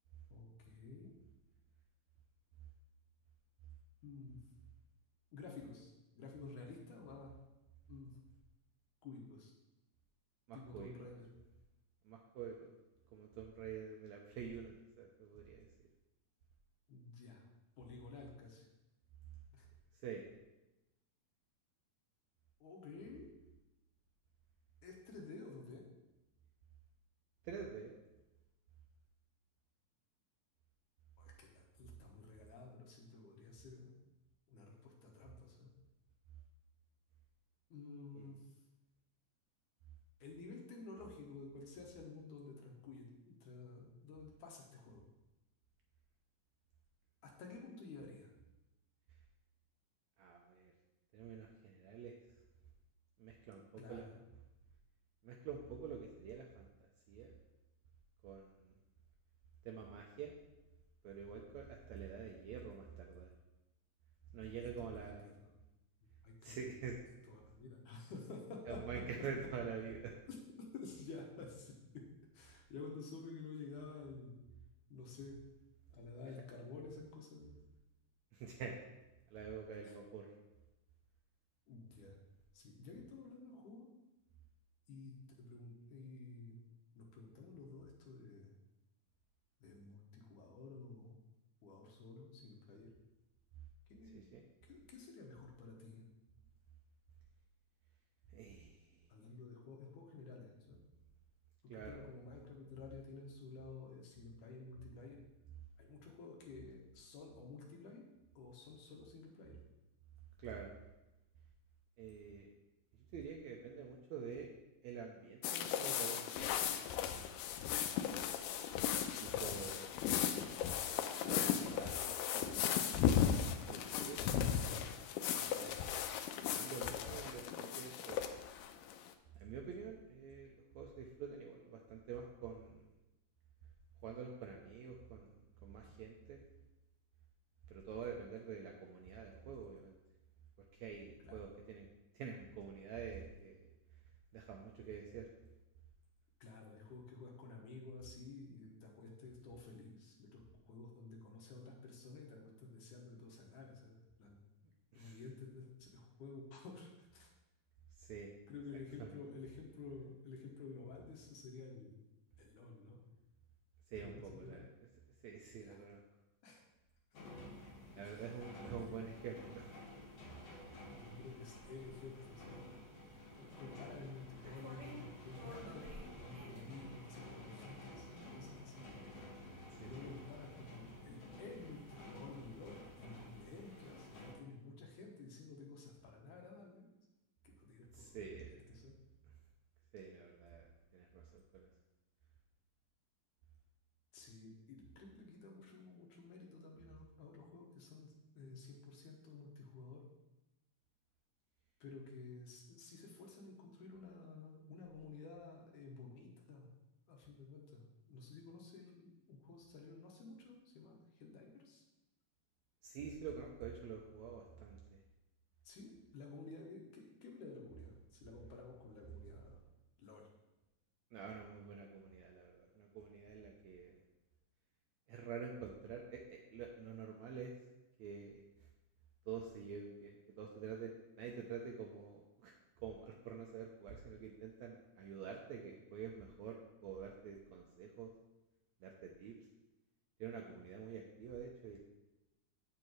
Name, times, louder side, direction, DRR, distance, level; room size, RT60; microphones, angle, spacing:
voice 1, 0.3-1.1 4.0-4.4 5.3-7.3 7.9-8.2 9.0-9.5 10.5-11.3 16.9-17.4 17.8-18.7 19.5-19.7 22.6-23.3 24.8-25.9 31.2-34.0 34.5-35.7 37.7-38.4 40.2-45.0 47.2-48.3 53.6-54.2 64.6-65.5 66.2-66.7 67.3-69.0 70.3-70.4 70.7-72.0 72.3-74.4 74.9-75.4 75.9-77.6 79.8-80.0 81.7-82.1 82.5-83.9 84.9-86.6 87.0-88.6 89.6-91.2 91.6-92.9 93.9-94.3 94.7-96.0 99.1-100.8 101.6-105.2 105.8-108.0 108.4-109.6 119.3-119.7 135.8-135.9 141.2-141.5 146.4-150.4 150.7-154.5 154.9-157.3 158.5-162.0 162.4-163.0 163.9-164.6 165.6-165.8 166.4-166.6 168.0-168.3 168.7-169.0 170.9-172.7 173.4-175.9 176.2-178.9 179.8-186.9 187.4-189.0 194.1-200.1 201.8-206.7 207.1-211.8 215.6-219.6 220.0-220.3, left 4 dB, 75° left, 0 dB, 2.4 m, -52 dB
voice 2, 10.5-11.1 12.1-12.7 13.1-15.7 20.0-20.2 27.4-28.0 38.2-38.3 50.2-50.7 51.1-52.1 53.2-54.1 55.2-56.7 57.1-57.3 58.2-58.7 59.7-60.4 61.0-63.3 64.3-65.2 66.4-67.0 68.7-70.1 78.3-78.8 79.3-80.3 94.1-94.4 98.3-99.0 101.7-102.0 110.4-110.7 112.0-112.5 113.1-114.5 114.8-117.4 119.2-120.0 121.2-122.0 122.3-122.8 123.2-124.2 125.4-125.9 126.5-128.3 129.4-132.8 134.0-135.3 135.6-136.4 137.7-139.9 140.7-141.9 142.1-143.6 144.3-145.3 154.9-155.2 158.0-158.3 159.0-159.2 163.9-164.7 165.2-166.0 167.9-169.7 179.7-179.9 187.9-188.6 189.9-190.7 190.9-191.7 212.8-215.0 221.1-223.9 225.1-227.5 228.0-228.4 229.3-230.9 231.2-238.1 238.8-239.4 240.2-241.8, right 6 dB, 80° right, 1 dB, 1.7 m, -48 dB
sound 1, 115.4-129.1, left 9 dB, 90° left, 2.2 m, -36 dB
rain on the window + thunder, 167.1-184.3, left 1 dB, 55° left, 2.0 m, -53 dB
sound 2, 170.7-170.8 171.1-172.1 173.3-173.4 174.4-175.0 175.4-176.6, equal, 40° right, 1.6 m, -52 dB
7.6 x 7.1 x 3.1 m, 0.96 s
omnidirectional pair, 3.8 m